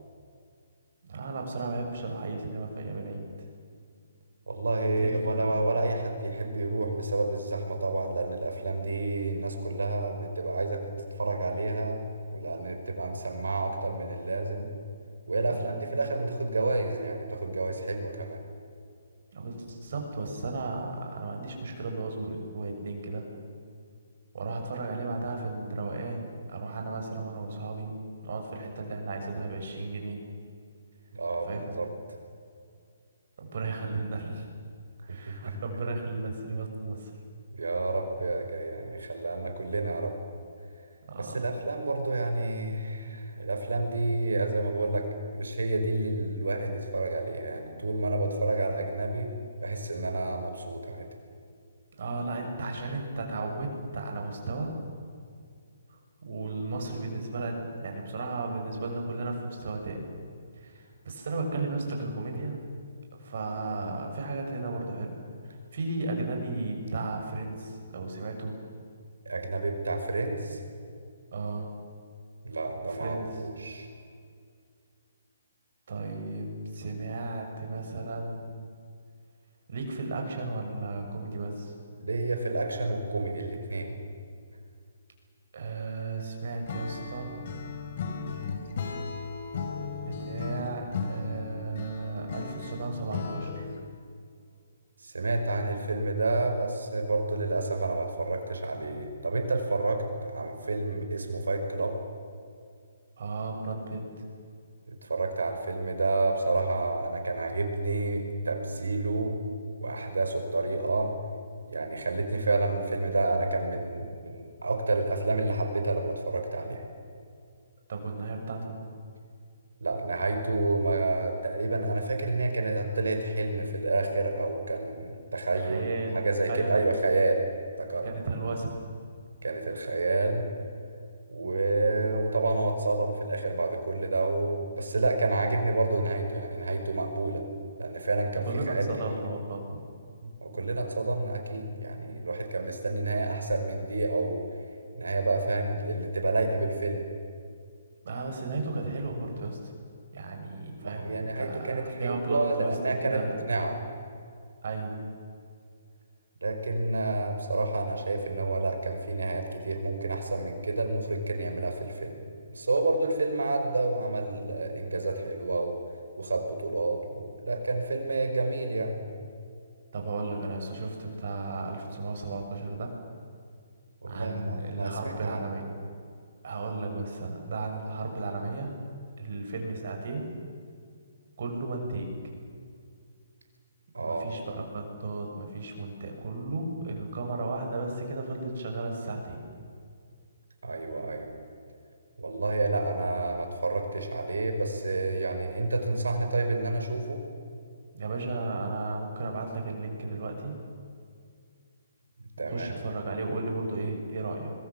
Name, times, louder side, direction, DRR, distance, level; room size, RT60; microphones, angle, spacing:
voice 1, 1.0-3.3 4.9-5.6 15.5-15.8 19.3-23.2 24.3-27.9 28.2-30.2 31.5-31.7 33.4-34.4 35.0-37.1 41.1-41.4 52.0-54.7 56.2-60.1 60.6-62.6 63.2-68.6 71.3-71.7 72.9-73.3 75.9-78.5 79.7-81.7 85.5-87.3 90.0-93.7 103.2-104.2 117.9-118.8 125.5-126.2 126.5-126.8 128.0-128.7 138.4-139.8 140.2-140.3 148.0-149.7 150.1-153.3 154.6-155.0 169.9-172.9 174.1-175.6 176.4-178.8 179.2-180.3 181.4-182.1 184.0-189.4 197.9-200.5 202.5-204.5, right 3 dB, 60° right, 3 dB, 6.6 m, -34 dB
voice 2, 4.5-12.0 12.3-14.7 15.3-18.4 31.1-31.9 35.1-35.6 37.5-40.2 41.2-49.3 49.6-51.1 69.2-70.6 72.4-73.9 81.9-84.0 95.0-102.0 104.9-109.4 109.8-111.1 111.7-116.8 119.8-127.5 127.8-128.1 129.4-130.4 131.3-137.4 137.8-139.2 140.4-144.5 144.9-147.0 150.8-153.8 156.4-162.2 162.5-165.8 166.2-169.0 174.0-175.4 183.9-184.3 190.6-191.3 192.2-197.2 202.2-202.8, right 2 dB, 85° right, 5 dB, 5.1 m, -29 dB
Acoustic guitar / Strum, 86.7-93.9, left 5 dB, 50° left, 3.8 m, -36 dB
26.0 x 21.5 x 7.3 m, 2.3 s
hypercardioid pair, 145°, 0 cm